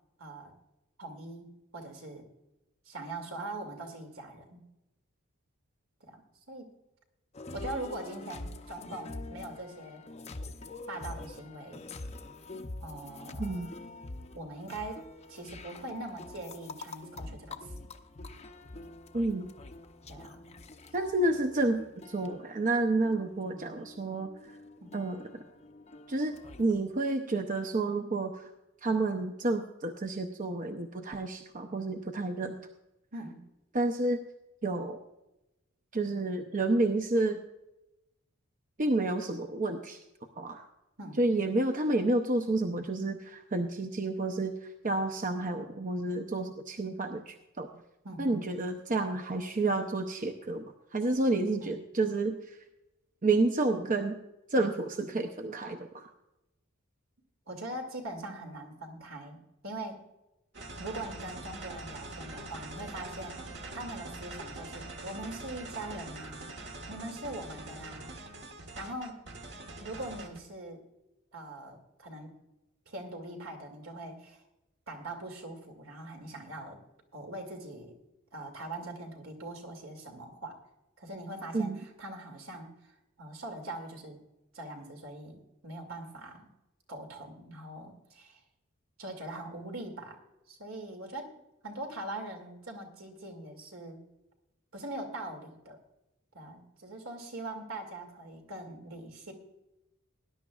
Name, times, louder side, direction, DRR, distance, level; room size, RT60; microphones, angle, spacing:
voice 1, 0.2-0.5 1.0-2.3 2.8-4.6 6.0-6.2 6.5-6.7 7.5-10.0 10.9-11.9 12.8-13.6 14.3-17.7 20.1-20.5 23.5-23.7 24.8-25.0 33.1-33.5 41.0-41.2 48.0-48.5 51.6-51.8 54.6-54.7 57.5-60.0 60.8-63.4 63.7-66.6 66.9-68.1 68.8-69.3 69.8-70.8 71.3-72.3 72.9-74.4 74.9-76.8 77.1-78.0 78.3-80.6 81.0-82.7 83.2-84.2 84.5-86.5 86.9-88.4 89.0-90.2 90.5-91.3 91.6-94.0 94.7-95.8 96.3-99.3, right 1 dB, 75° right, 3 dB, 2.4 m, -42 dB
sound 1, 7.3-26.8, left 2 dB, 30° left, 0.6 m, -45 dB
voice 2, 13.4-13.7 19.1-19.5 20.9-24.3 24.9-25.2 26.1-28.5 28.8-32.6 33.7-34.2 34.6-35.0 35.9-37.4 38.8-40.0 40.4-40.7 41.2-44.5 44.8-47.7 48.2-50.6 50.9-52.6 53.2-54.2 54.5-56.1 81.5-81.8, right 2 dB, 40° right, 5 dB, 0.7 m, -30 dB
sound 2, 60.5-70.4, right 2 dB, 55° right, 1.5 m, -44 dB
19.5 x 11.0 x 2.4 m, 0.93 s
head